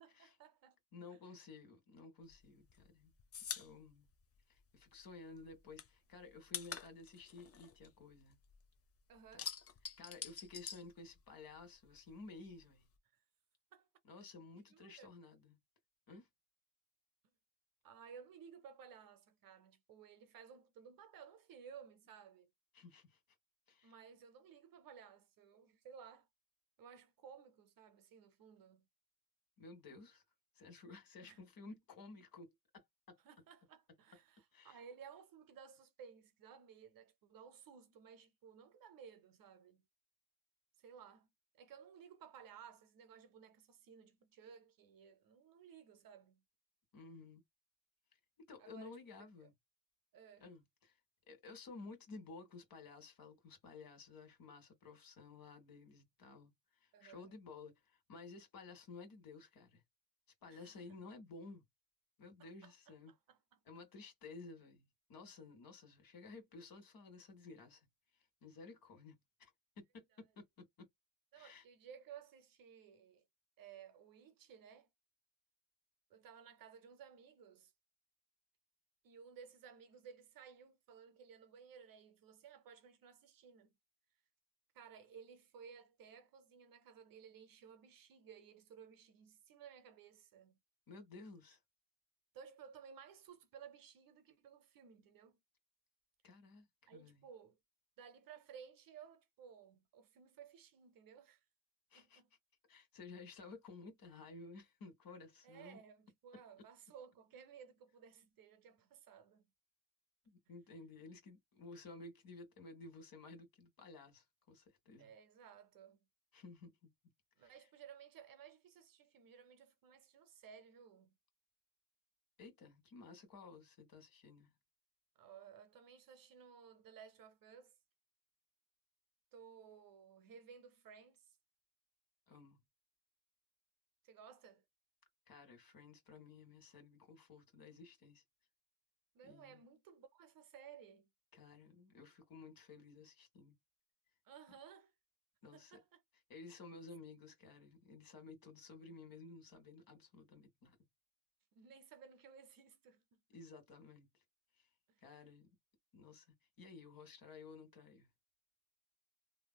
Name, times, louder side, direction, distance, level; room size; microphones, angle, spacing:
voice 1, 0.0-0.8 9.1-9.5 13.1-13.2 13.7-13.9 14.6-15.1 17.8-22.5 23.8-26.3 26.8-28.9 31.2-31.4 33.2-39.8 40.8-41.3 41.5-46.4 48.6-49.3 50.1-50.5 56.9-57.3 60.5-60.9 62.4-63.6 71.3-73.3 73.6-74.9 76.1-77.7 79.0-83.7 84.7-90.6 92.3-95.4 96.8-97.6 98.0-101.4 101.9-102.3 105.4-109.5 115.0-116.0 117.4-121.2 125.2-127.7 129.3-131.4 134.0-134.6 139.1-141.1 144.2-144.9 145.5-146.0 151.5-153.2 154.9-155.0, right 7 dB, 50° right, 0.7 m, -58 dB
voice 2, 0.9-3.1 3.5-4.1 4.5-8.4 10.0-12.9 14.0-15.6 16.1-16.3 22.7-23.2 23.7-23.9 29.6-30.2 30.6-32.5 32.7-33.2 34.5-34.8 46.9-47.4 48.4-49.5 50.4-51.0 51.3-59.8 60.4-61.6 62.2-63.1 63.7-67.9 68.4-69.5 69.8-70.7 71.3-71.6 90.9-91.6 96.2-97.2 101.9-102.2 102.7-105.8 110.3-115.1 116.3-116.7 117.4-117.6 122.4-124.5 132.3-132.6 135.3-138.2 139.2-139.6 141.3-143.5 145.4-145.7 146.3-150.8 153.3-154.1 154.6-154.7 155.0-155.5 155.9-156.3 156.6-158.1, left 3 dB, 50° left, 1.7 m, -55 dB
sound 1, 2.3-5.1 5.4-8.7 9.0-11.6 11.8-13.0, left 7 dB, 30° left, 0.6 m, -47 dB
3.1 x 2.7 x 2.2 m
supercardioid pair, 100°, 45 cm